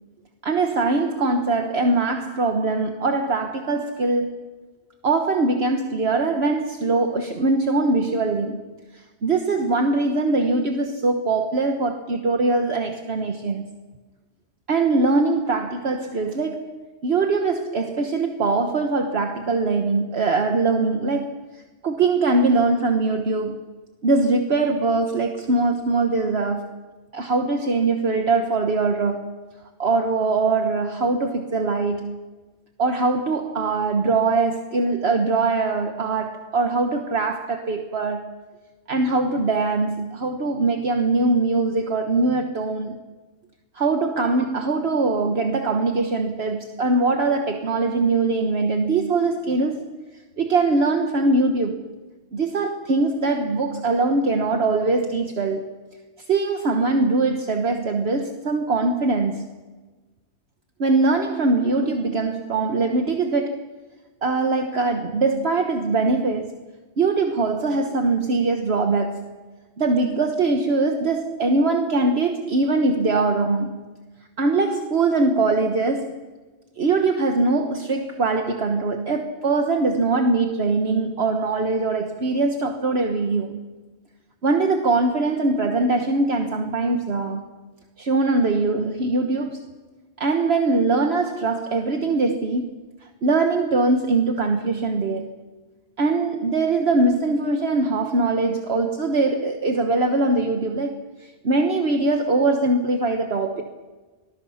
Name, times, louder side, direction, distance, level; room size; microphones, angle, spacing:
voice 1, 0.4-4.3 5.0-8.6 8.9-13.7 14.7-23.7 24.0-26.8 27.1-29.3 29.8-32.2 32.8-38.3 38.9-43.0 43.7-49.9 50.4-51.9 52.3-55.7 56.3-59.5 60.8-63.6 64.2-66.6 67.0-69.3 69.8-73.8 74.4-76.2 76.8-83.6 84.4-87.5 88.0-89.7 90.2-92.8 93.2-95.4 96.0-103.6, right 3 dB, 60° right, 1.5 m, -22 dB
26.0 x 20.5 x 5.8 m
omnidirectional pair, 1.2 m